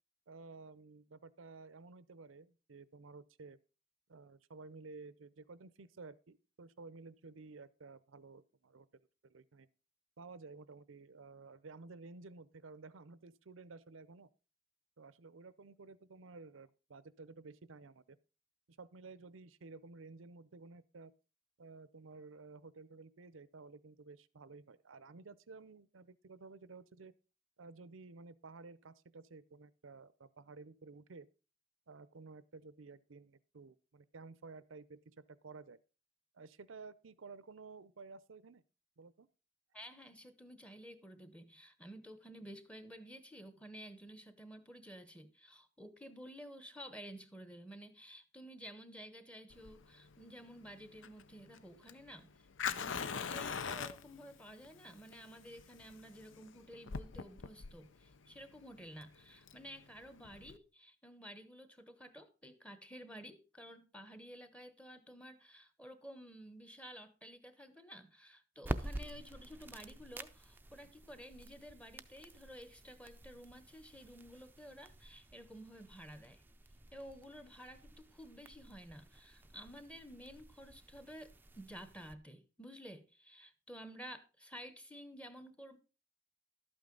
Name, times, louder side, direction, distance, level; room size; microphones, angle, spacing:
voice 1, 0.3-3.6 4.1-8.9 9.2-9.7 10.2-14.3 15.0-18.2 18.8-21.1 21.6-27.1 27.6-31.3 31.9-35.8 36.3-38.6 39.0-39.3, right 4 dB, 85° right, 0.6 m, -53 dB
voice 2, 39.7-76.4 76.9-85.8, equal, 5° left, 1.0 m, -52 dB
Fire, 49.5-60.6, left 6 dB, 70° left, 0.6 m, -43 dB
sound 1, 68.6-82.1, right 1 dB, 10° right, 0.5 m, -49 dB
12.0 x 8.8 x 3.8 m
head